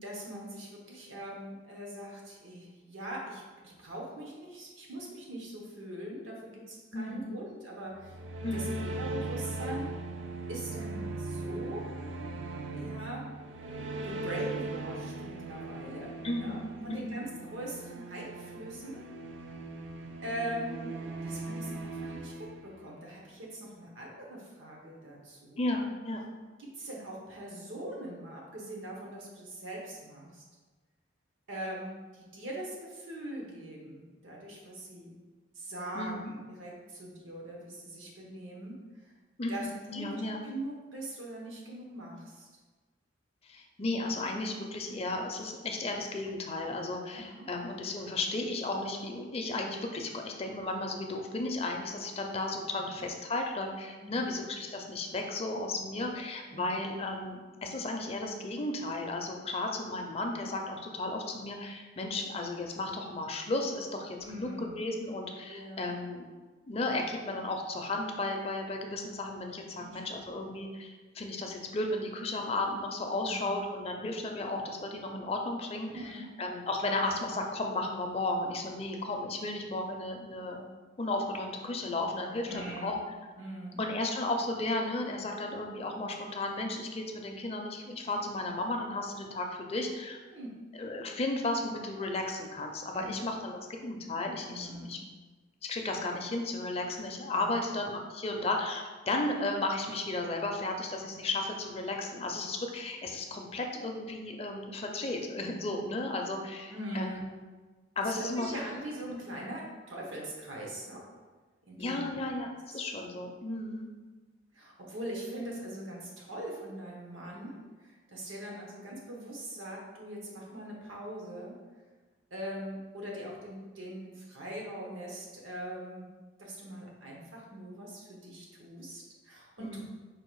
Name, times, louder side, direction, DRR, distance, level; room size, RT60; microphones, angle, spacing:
voice 1, 0.0-8.2 8.5-9.9 10.5-11.9 12.7-13.2 14.0-16.1 16.3-19.0 20.2-20.8 21.2-25.6 26.6-30.4 31.5-35.1 35.5-38.7 39.0-39.1 39.5-42.5 47.1-47.4 52.7-53.0 53.9-54.3 56.0-56.2 56.5-56.8 64.2-64.8 65.5-65.9 69.7-70.3 73.1-73.6 75.9-76.3 82.4-83.0 83.4-83.8 90.3-90.5 92.9-93.2 94.5-95.0 97.4-97.6 106.7-107.2 108.0-111.0 111.7-112.0 112.7-112.8 114.5-121.5 122.3-126.1 126.4-129.8, right 1 dB, 90° right, -2 dB, 1.1 m, -42 dB
voice 2, 6.9-7.4 8.4-8.8 16.2-17.2 25.6-26.2 35.9-36.3 39.4-40.4 43.4-66.2 66.7-80.7 81.0-82.9 83.8-90.2 90.8-95.0 95.6-107.2 108.0-108.5 111.8-113.9 129.6-129.8, left 2 dB, 30° left, 2 dB, 0.4 m, -34 dB
sound 1, 7.9-23.2, right 2 dB, 70° right, 0.4 m, -39 dB
4.7 x 2.5 x 4.6 m, 1.3 s
head